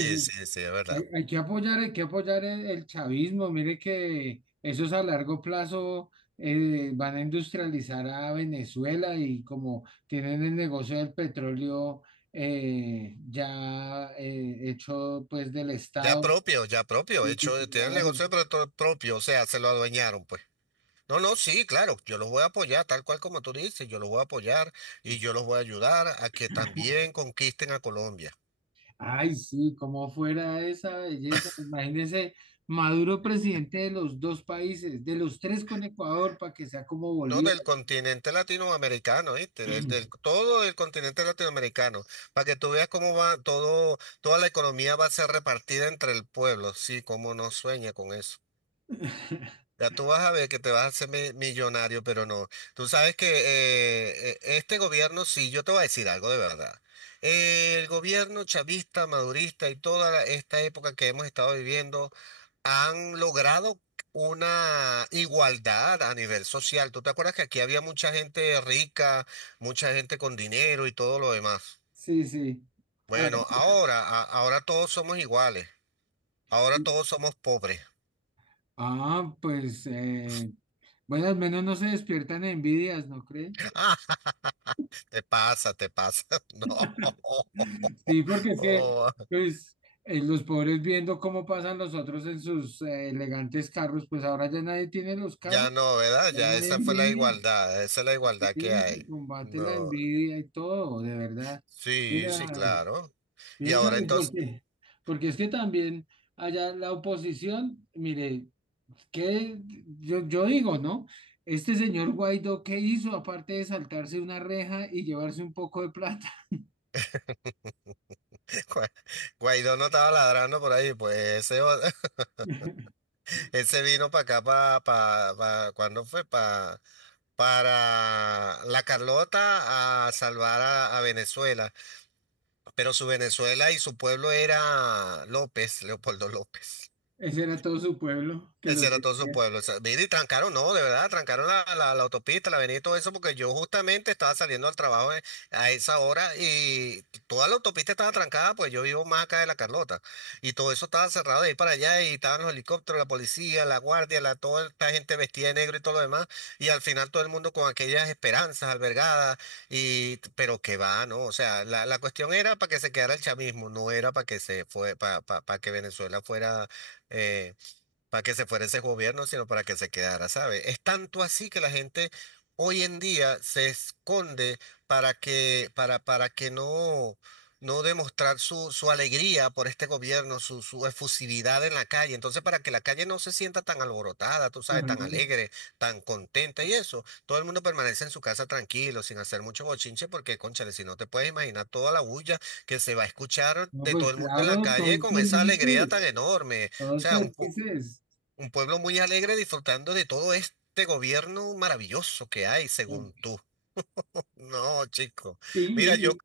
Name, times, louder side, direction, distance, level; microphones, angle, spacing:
voice 1, 0.0-1.0 16.0-20.4 21.1-28.3 31.3-31.6 37.2-48.4 49.8-63.8 64.1-71.7 73.1-75.7 76.5-77.8 80.3-80.4 83.6-84.2 84.7-84.8 85.1-87.4 88.3-89.1 95.5-99.0 99.4-100.0 101.4-101.5 101.8-103.1 103.4-104.3 116.9-117.2 118.5-122.0 123.3-127.1 127.4-132.0 132.8-136.9 138.7-147.0 147.3-167.7 168.1-172.3 172.6-197.5 198.4-200.5 200.8-203.4 204.4-206.2, right 4 dB, 65° right, 6.3 m, -27 dB
voice 2, 0.9-4.4 4.6-6.1 6.4-12.0 12.3-16.3 17.2-18.2 26.5-26.9 29.0-37.5 39.7-40.0 48.9-49.6 72.0-72.6 73.1-73.7 76.7-76.9 78.8-80.6 81.1-83.6 84.8-84.9 86.6-87.1 87.6-88.9 89.3-89.7 90.1-95.7 96.3-97.4 98.6-101.6 102.1-102.8 103.6-104.6 105.1-106.0 106.4-108.5 109.1-116.7 122.4-122.9 123.3-123.5 137.2-139.4 184.7-185.2 193.7-195.9 196.8-197.9 202.9-203.0 205.5-206.2, right 2 dB, 30° right, 1.0 m, -30 dB
head